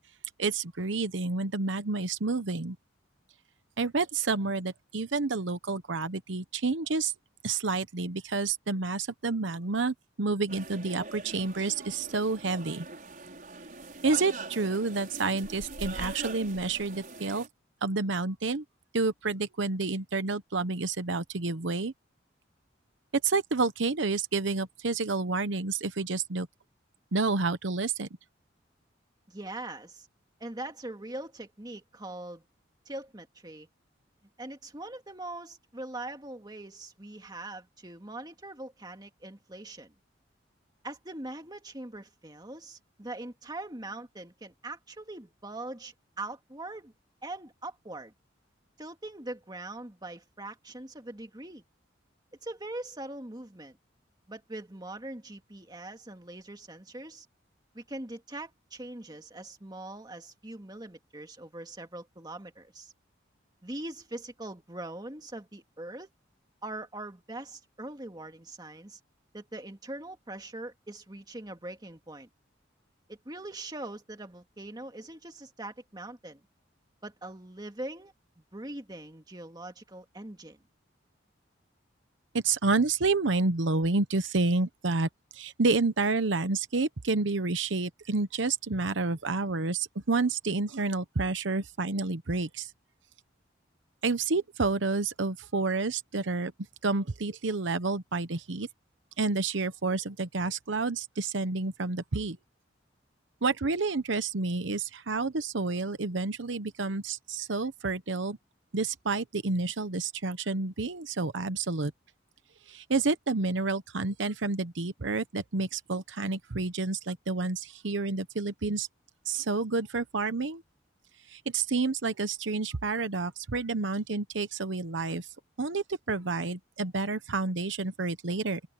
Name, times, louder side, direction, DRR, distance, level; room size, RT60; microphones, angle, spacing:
voice 1, 0.4-2.8 3.8-7.1 7.4-12.8 14.0-17.5 17.8-18.6 18.9-21.9 23.2-26.5 27.1-28.1 82.3-92.7 94.0-96.5 96.8-98.7 99.2-102.4 103.4-108.4 108.7-111.9 112.7-118.9 119.3-120.6 121.3-125.3 125.6-128.6, right 3 dB, 80° right, 1.0 m, -29 dB
sound 1, 10.5-17.5, right 3 dB, 45° right, 6.3 m, -42 dB
voice 2, 29.3-30.1 30.4-32.4 32.9-33.7 34.4-39.9 40.8-46.9 47.2-48.1 48.8-51.6 52.4-53.8 54.3-57.3 57.7-62.9 63.6-66.1 66.6-69.0 69.3-72.3 73.1-76.4 77.0-80.6, right 2 dB, 20° right, 2.2 m, -42 dB
open air
head